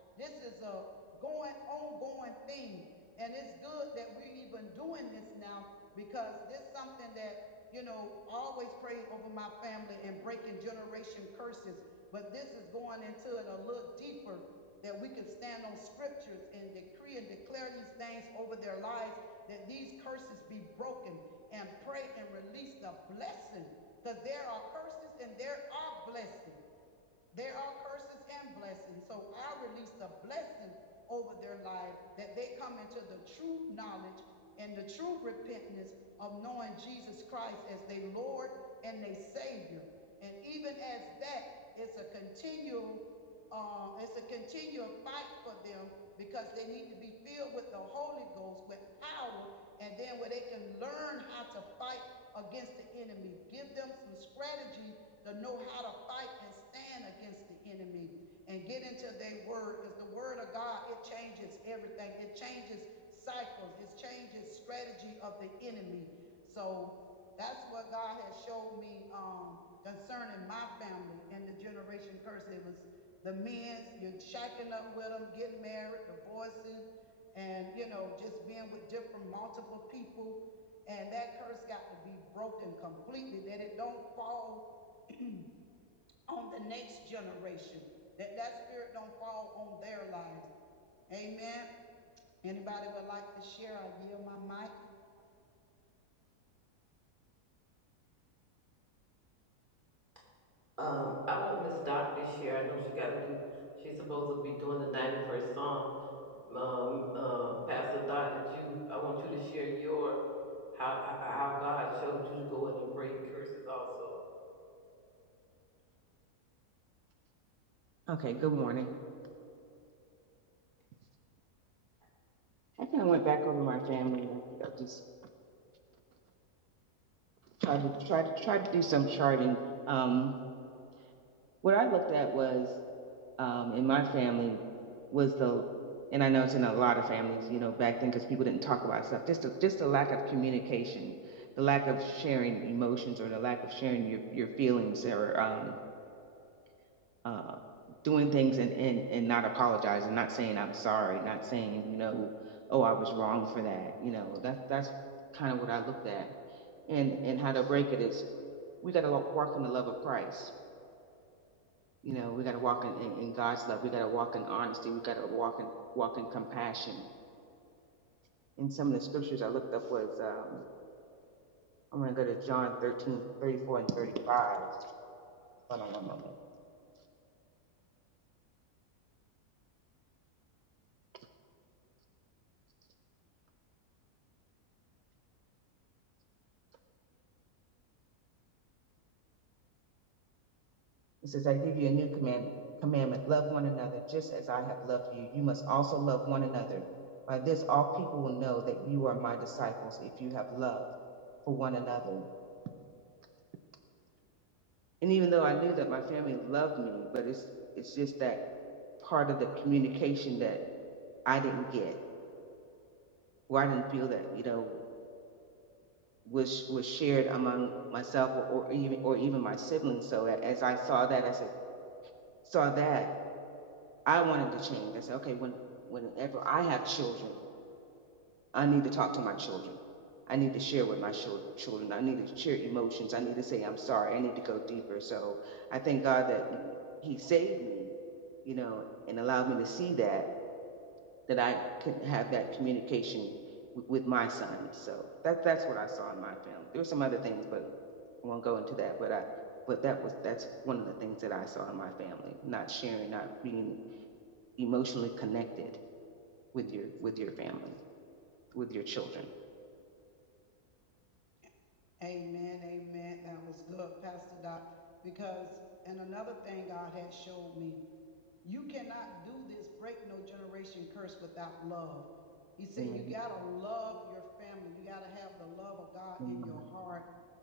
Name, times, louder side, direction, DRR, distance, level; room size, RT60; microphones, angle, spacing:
voice 1, 0.2-0.9 1.2-2.8 3.2-5.7 5.9-7.4 7.7-11.8 12.1-14.4 14.8-19.2 19.5-21.2 21.5-23.7 24.0-26.6 27.3-30.7 31.1-34.1 34.6-35.9 36.2-38.5 38.8-39.8 40.2-41.5 41.7-43.0 43.5-49.5 49.8-52.0 52.3-55.0 55.2-58.1 58.5-62.9 63.1-66.1 66.5-66.9 67.4-72.8 73.2-76.9 77.3-80.4 80.9-84.6 85.1-85.4 86.3-87.8 88.2-90.5 91.1-91.7 92.4-94.7 262.0-264.6 265.0-265.5 265.8-267.8 268.4-272.0 272.6-277.0, left 2 dB, 30° left, 3 dB, 0.6 m, -45 dB
voice 2, 100.8-103.4 103.8-106.1 106.5-110.2 110.7-114.1, equal, 30° right, -4 dB, 3.4 m, -36 dB
voice 3, 118.1-118.9 122.8-125.0 127.6-129.6 129.9-130.3 131.6-132.8 133.4-134.6 135.1-135.6 136.1-145.8 147.2-147.6 148.0-154.9 155.3-156.6 156.9-158.2 158.8-160.5 162.0-165.7 166.0-167.1 168.6-170.6 171.9-174.9 175.7-176.4 191.2-192.5 192.8-196.8 197.3-200.8 201.5-202.3 205.0-207.4 207.8-208.4 209.0-210.6 211.3-212.0 213.5-214.8 216.3-221.5 222.5-223.1 224.1-225.6 225.9-227.4 228.5-229.7 230.3-236.7 237.0-237.9 238.4-240.3 241.3-243.3 243.7-247.7 248.2-249.2 249.7-253.8 254.6-255.7 256.5-257.7 258.5-259.3 272.8-273.0 276.2-276.6, right 6 dB, 75° right, 8 dB, 1.2 m, -32 dB
19.5 x 6.5 x 6.1 m, 2.8 s
omnidirectional pair, 1.6 m